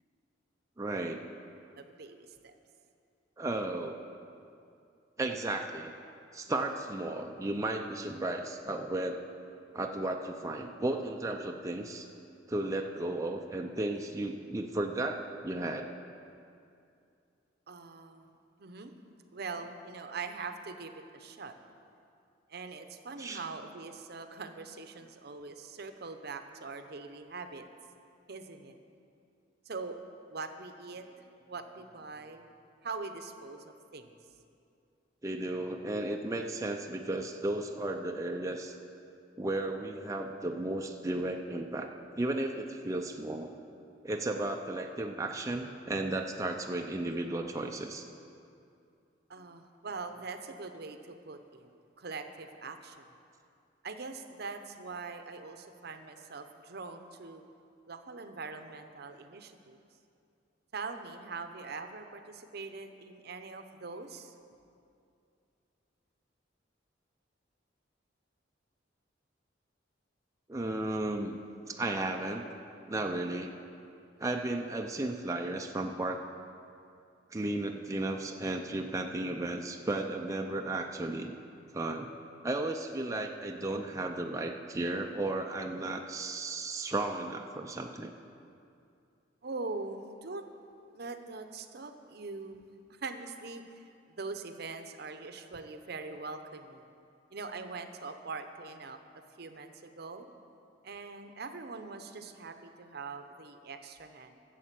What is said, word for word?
Right. The baby steps. Oh, exactly. Start small. You might be surprised at what at what you find, both in terms of things to let go of and things you you forgot you had. Um, mhm. Well, you know, I have to give it a shot. And it's funny how these uh, conversations always circle back to our daily habits, isn't it? So, what we eat, what we buy, how we dispose of things. They do, and it makes sense because those are the areas where we have the most direct impact. Even if it feels small, it's about collective action, and that starts with individual choices. Uh, well, that's a good way to put it. Collective action. I guess that's why I also find myself drawn to local environmental initiatives. Tell me, have you ever participated in any of those? Um, I haven't, not really. I've been, I've seen flyers from park clean cleanups and tree planting events, but I've never actually gone. I always feel like I don't have the right gear or I'm not strong enough for something. Oh, don't let that stop you. Honestly, those events are usually very welcoming. You know, I went to a park cleanup a few months ago, and everyone was just happy to have the extra hand.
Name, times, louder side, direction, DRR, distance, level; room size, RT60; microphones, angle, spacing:
voice 1, 0.8-1.2 3.4-4.1 5.2-6.0 6.3-9.2 9.7-12.1 12.5-15.9 23.2-23.4 35.2-38.7 39.4-41.9 42.2-43.5 44.0-48.1 70.5-71.4 71.7-72.5 72.9-73.5 74.2-76.2 77.3-81.3 81.7-82.1 82.4-88.1, right 2 dB, 15° right, 2 dB, 0.5 m, -34 dB
voice 2, 1.8-2.5 17.7-18.3 18.6-18.9 19.3-21.5 22.5-27.7 28.3-28.8 29.7-30.0 30.3-32.4 32.8-34.1 49.3-51.7 52.0-53.0 53.8-57.4 57.9-59.8 60.7-64.4 89.4-90.5 90.9-92.6 92.9-93.8 94.2-96.8 97.3-99.0 99.4-100.3 100.8-104.4, right 4 dB, 60° right, 8 dB, 0.8 m, -42 dB
12.5 x 7.4 x 7.5 m, 2.5 s
head